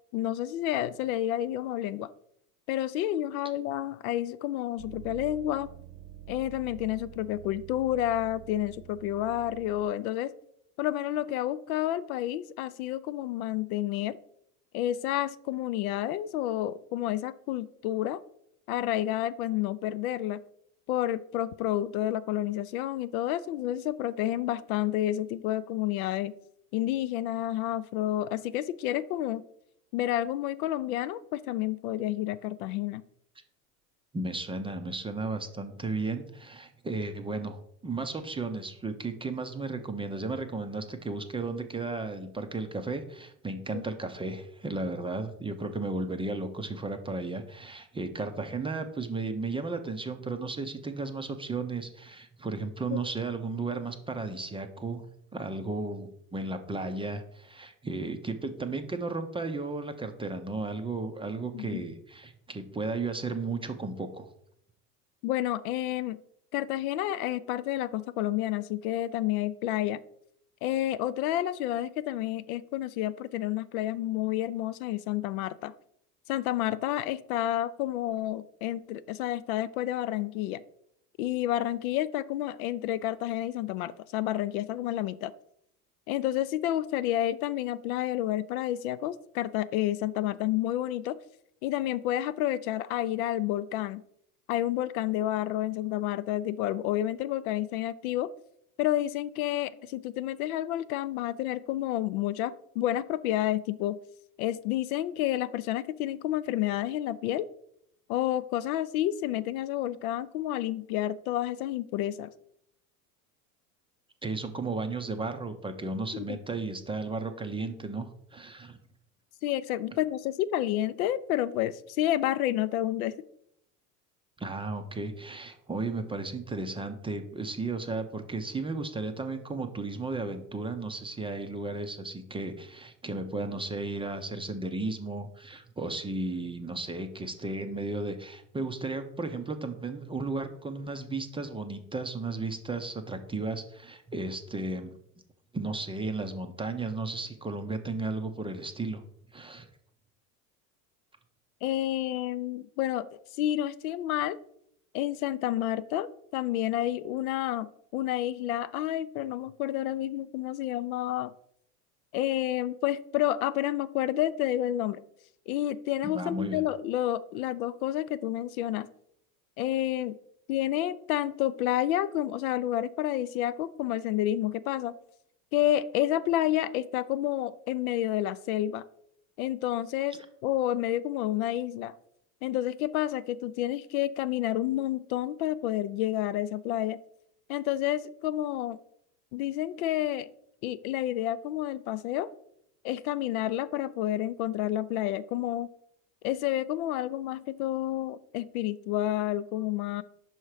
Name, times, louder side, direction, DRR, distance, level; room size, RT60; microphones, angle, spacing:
voice 1, 0.1-2.1 2.7-5.7 6.3-10.3 10.8-14.2 14.7-18.2 18.7-20.4 20.9-26.3 26.7-29.4 29.9-33.0 43.7-43.8 52.9-53.0 61.5-61.8 65.2-66.2 66.5-70.0 70.6-75.7 76.3-80.6 81.2-85.3 86.1-91.2 91.6-94.0 94.5-98.3 98.8-104.0 104.4-107.5 108.1-112.3 116.1-116.4 119.4-123.2 151.6-153.1 153.4-154.4 154.9-161.3 162.1-165.0 165.5-168.9 169.6-170.2 170.5-174.9 175.5-178.8 179.4-181.9 182.4-187.0 187.5-188.8 189.3-190.3 190.6-192.3 192.8-195.7 196.2-200.0, left 13 dB, 65° left, 16 dB, 0.5 m, -30 dB
sound 1, 4.8-9.9, right 12 dB, 45° right, 0.8 m, -47 dB
voice 2, 34.1-55.0 55.3-64.3 114.2-118.8 124.4-144.9 145.5-149.0 149.3-149.7 166.1-166.6, right 3 dB, 10° right, 7 dB, 0.5 m, -34 dB
5.6 x 4.5 x 4.8 m, 0.72 s
hypercardioid pair, 90°, 46 cm